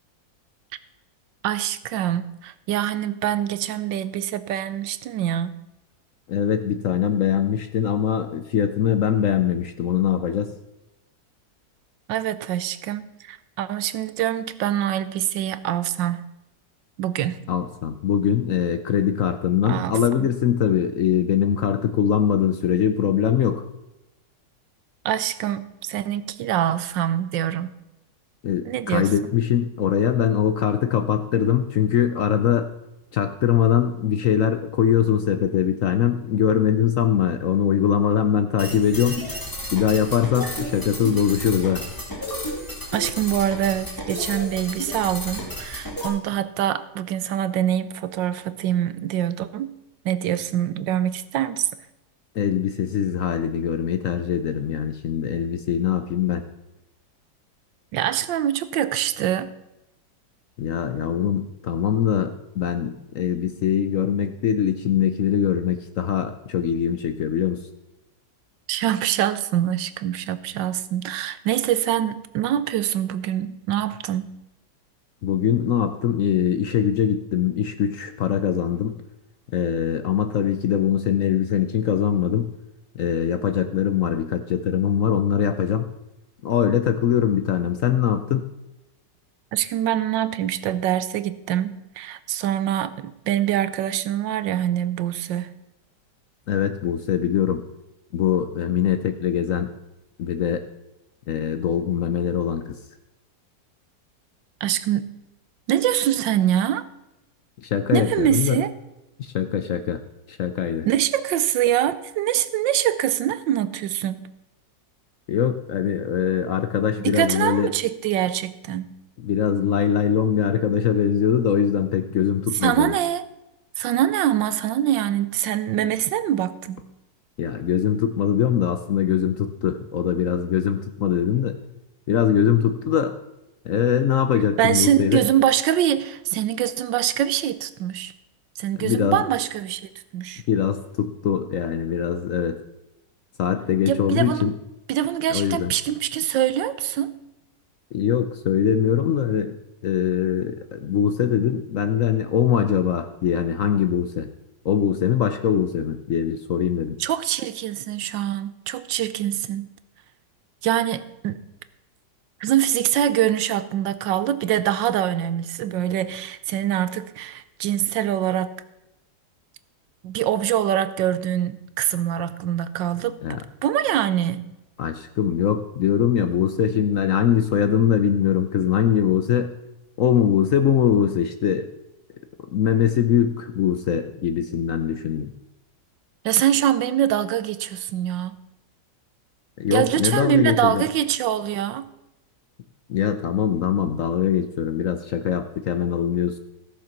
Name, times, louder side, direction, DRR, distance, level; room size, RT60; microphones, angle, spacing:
voice 1, 1.4-5.6 12.1-16.2 17.0-17.4 19.6-20.3 25.0-27.7 28.7-29.1 42.9-49.7 50.0-51.7 57.9-59.5 68.7-74.3 89.5-95.5 104.6-105.1 105.7-106.8 107.9-108.7 110.8-114.3 117.0-118.9 122.6-123.2 123.8-126.9 134.6-138.1 138.6-140.4 143.9-144.5 144.9-147.1 157.0-159.7 160.6-161.4 162.4-168.5 170.0-174.4 186.2-188.4 189.7-191.9, right 11 dB, 90° right, 14 dB, 1.4 m, -24 dB
voice 2, 6.3-10.5 17.5-23.6 28.4-32.7 33.1-39.2 39.7-41.8 52.3-56.4 60.6-67.6 75.2-79.0 79.5-82.5 82.9-85.9 86.4-88.5 96.5-97.6 98.1-99.7 100.2-100.6 101.3-102.8 107.6-108.6 109.2-110.0 110.3-110.9 115.3-117.7 119.2-122.9 127.4-131.6 132.1-133.1 133.6-135.2 138.8-139.2 140.5-142.6 143.4-144.5 145.3-145.7 147.9-149.6 149.8-154.3 154.6-157.0 173.2-173.4 174.8-179.5 180.0-181.7 182.4-185.3 189.6-190.8 192.9-196.4, left 9 dB, 65° left, 9 dB, 0.8 m, -22 dB
sound 1, 38.6-46.1, equal, 10° left, 2.4 m, -32 dB
15.0 x 6.8 x 5.8 m, 0.95 s
omnidirectional pair, 1.9 m